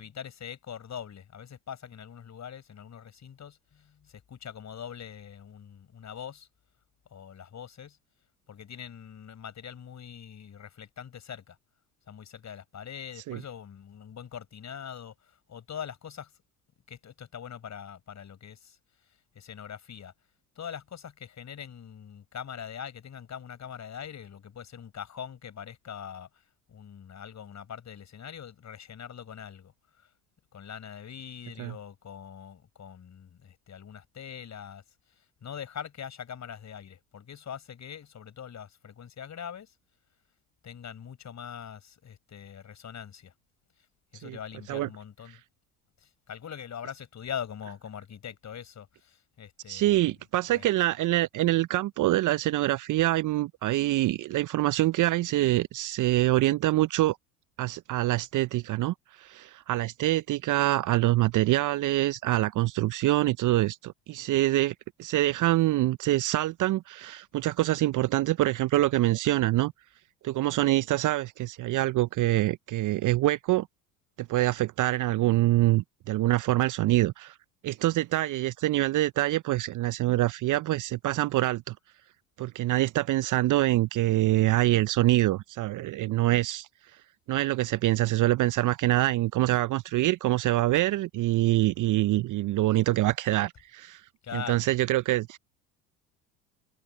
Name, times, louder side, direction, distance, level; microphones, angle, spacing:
voice 1, 0.0-6.5 7.1-8.0 8.5-11.6 12.1-16.3 16.9-18.8 19.3-20.1 20.5-26.4 26.7-29.7 30.5-34.8 35.4-39.7 40.6-43.3 44.1-45.4 46.0-50.7 52.4-52.5 94.2-94.7, left 8 dB, 35° left, 6.7 m, -42 dB
voice 2, 49.7-57.2 57.6-69.7 70.2-73.7 74.2-77.3 77.6-81.7 82.4-86.7 87.3-94.0 94.3-95.4, right 16 dB, 40° right, 0.8 m, -25 dB
hypercardioid pair, 70°, 45 cm